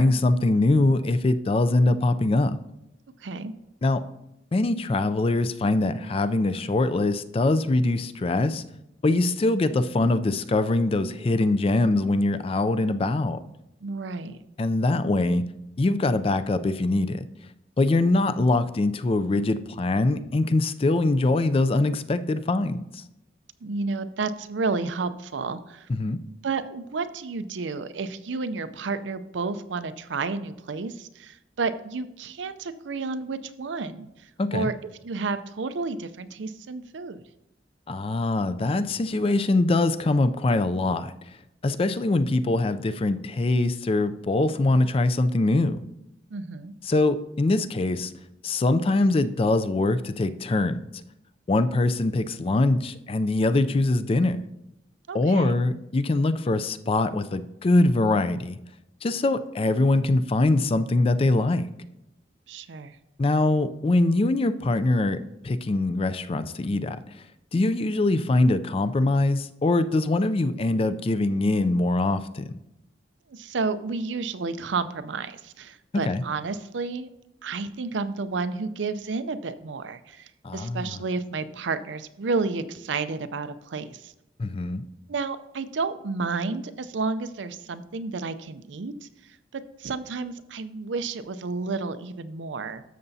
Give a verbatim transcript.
something new if it does end up popping up. Okay. Now, many travelers find that having a short list does reduce stress, but you still get the fun of discovering those hidden gems when you're out and about. Right. And that way, you've got a backup if you need it. But you're not locked into a rigid plan and can still enjoy those unexpected finds. You know, that's really helpful. Mhm. But what do you do if you and your partner both want to try a new place, but you can't agree on which one? Okay. Or if you have totally different tastes in food? Ah, that situation does come up quite a lot, especially when people have different tastes or both want to try something new. Hmm. So, in this case, sometimes it does work to take turns. One person picks lunch and the other chooses dinner. Okay. Or you can look for a spot with a good variety, just so everyone can find something that they like. Sure. Now, when you and your partner are picking restaurants to eat at, do you usually find a compromise, or does one of you end up giving in more often? So we usually compromise, but Okay. honestly, I think I'm the one who gives in a bit more, Ah. especially if my partner's really excited about a place. Hmm. Now, I don't mind as long as there's something that I can eat, but sometimes I wish it was a little even more.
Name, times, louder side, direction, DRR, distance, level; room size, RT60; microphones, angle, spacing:
voice 1, 0.0-2.6 3.8-4.0 4.5-8.6 9.0-13.4 14.6-15.4 15.8-17.2 17.8-23.0 25.9-26.2 34.4-34.7 37.9-41.1 41.6-45.8 46.8-48.1 48.4-50.8 51.5-54.4 55.1-58.6 59.0-61.7 63.2-67.0 67.5-72.6 75.9-76.2 80.4-80.9 84.4-84.8, left 2 dB, 30° left, 12 dB, 0.4 m, -23 dB
voice 2, 3.2-3.5 13.8-14.4 23.6-25.9 26.4-34.1 34.5-34.7 35.0-37.2 46.3-46.7 55.1-55.6 62.5-63.0 73.3-77.1 77.4-84.1 85.1-88.9 89.5-92.8, right 4 dB, 85° right, 12 dB, 0.5 m, -31 dB
12.5 x 6.8 x 2.7 m, 0.88 s
head